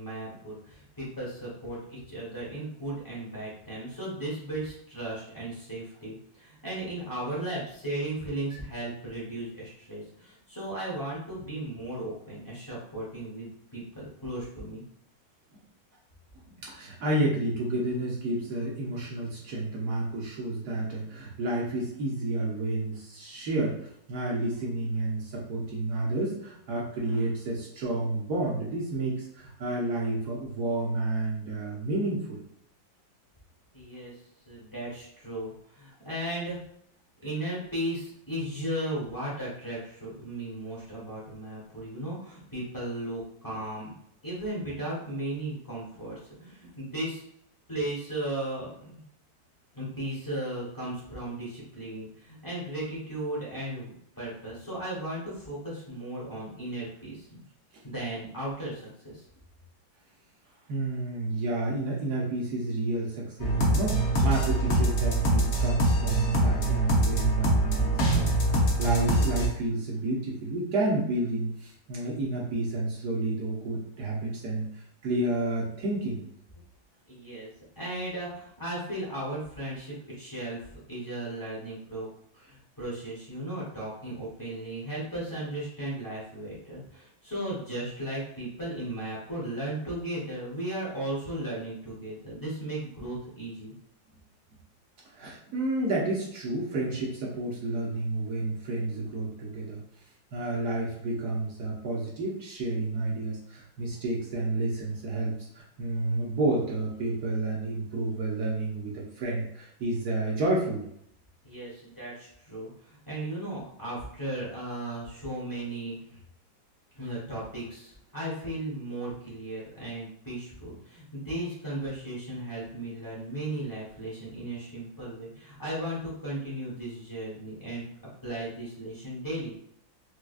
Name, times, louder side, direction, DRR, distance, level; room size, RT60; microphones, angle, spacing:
voice 1, 0.0-14.8 33.7-34.2 34.4-36.6 37.2-43.9 44.2-47.2 47.7-49.0 49.7-57.4 57.8-59.2 77.1-77.5 77.8-82.1 82.3-93.7 111.4-116.2 116.9-127.8 128.2-129.6, right 1 dB, 15° left, -7 dB, 0.8 m, -36 dB
voice 2, 16.5-32.4 46.6-46.7 60.7-76.2 95.1-99.8 100.3-110.8, right 2 dB, 65° right, -3 dB, 1.1 m, -30 dB
sound 1, 63.4-69.5, right 1 dB, 60° left, 1.1 m, -24 dB
4.6 x 2.2 x 2.4 m, 0.69 s
omnidirectional pair, 2.2 m